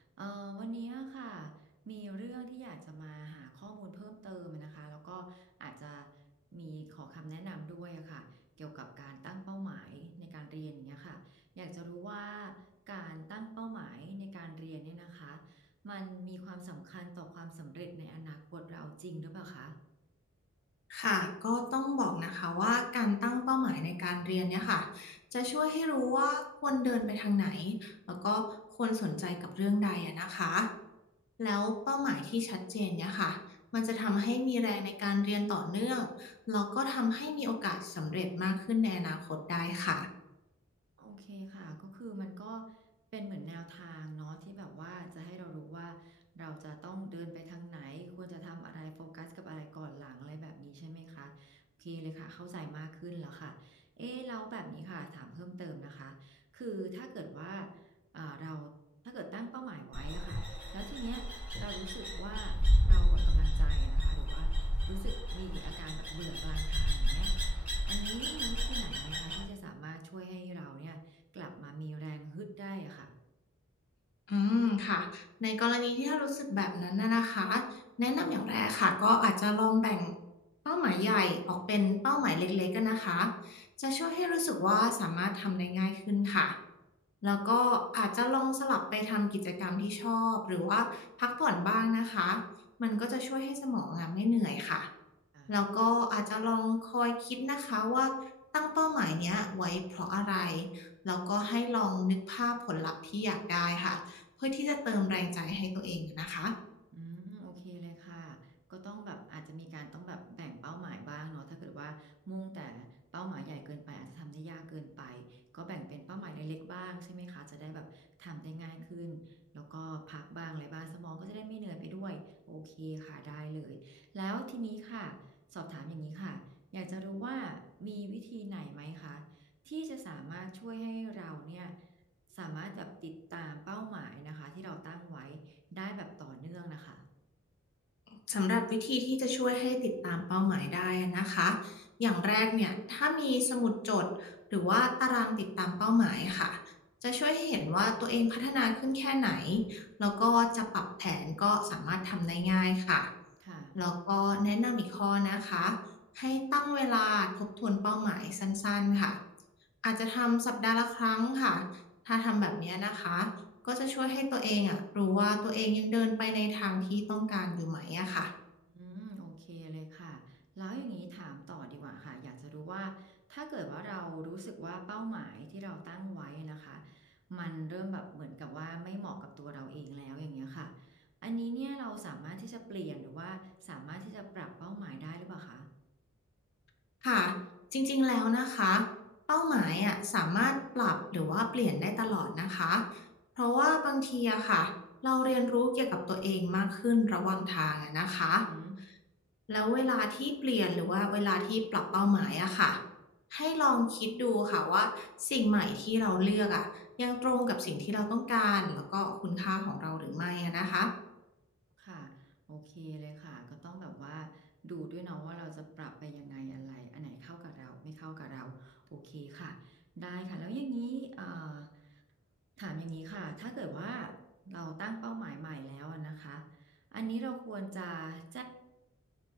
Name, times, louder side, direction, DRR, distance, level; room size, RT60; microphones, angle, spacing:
voice 1, 0.0-1.5 1.9-6.1 6.5-8.3 8.6-12.5 12.9-19.7 41.0-42.6 43.1-57.7 58.1-58.7 59.0-61.3 61.6-62.6 62.8-67.3 67.8-73.1 95.3-95.5 106.9-108.4 108.7-112.9 113.1-119.2 119.5-122.2 122.5-125.2 125.5-126.4 126.7-131.7 132.3-137.0 153.4-153.7 168.7-185.7 198.5-198.8 211.8-212.1 212.5-221.7 222.6-224.1 224.5-228.4, right 3 dB, 55° right, 6 dB, 0.3 m, -44 dB
voice 2, 20.9-30.7 31.4-33.4 33.7-40.1 74.3-80.1 80.7-86.6 87.2-92.4 92.8-94.9 95.5-98.1 98.5-106.5 138.3-146.6 147.0-153.1 153.7-155.8 156.2-159.2 159.8-161.6 162.1-163.3 163.6-168.3 187.0-187.3 187.7-188.8 189.3-193.0 193.4-194.7 195.0-198.4 199.5-202.8 203.3-210.9, left 3 dB, 45° left, 6 dB, 0.3 m, -31 dB
sound 1, 59.9-69.4, equal, 5° right, 0.6 m, -30 dB
3.1 x 2.0 x 3.3 m, 0.93 s
head